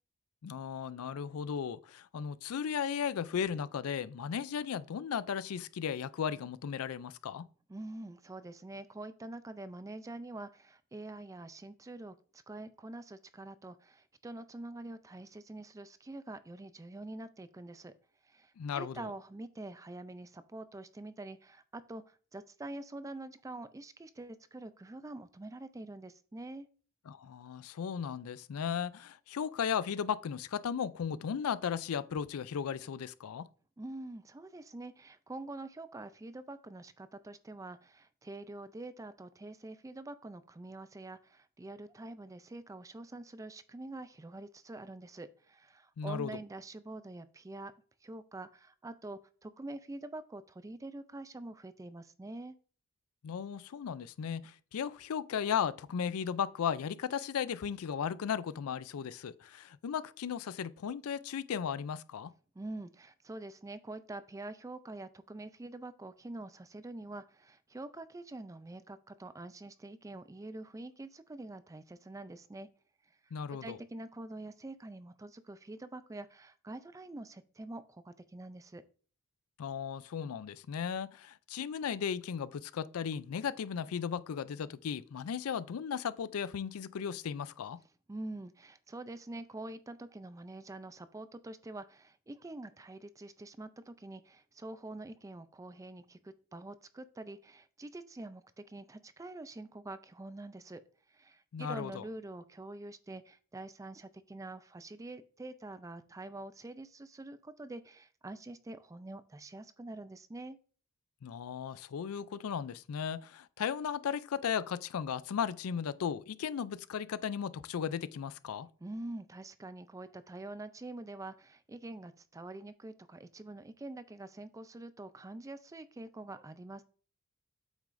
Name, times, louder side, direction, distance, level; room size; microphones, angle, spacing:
voice 1, 0.4-7.5 18.6-19.1 27.1-33.5 46.0-46.3 53.2-62.3 73.3-73.8 79.6-87.8 101.5-102.0 111.2-118.7, left 7 dB, 85° left, 0.4 m, -36 dB
voice 2, 7.7-17.9 18.2-26.7 33.8-47.7 48.0-52.6 62.5-72.7 73.2-78.8 88.1-100.8 101.1-110.6 118.8-126.8, right 2 dB, 15° right, 0.4 m, -46 dB
8.3 x 6.2 x 2.6 m
head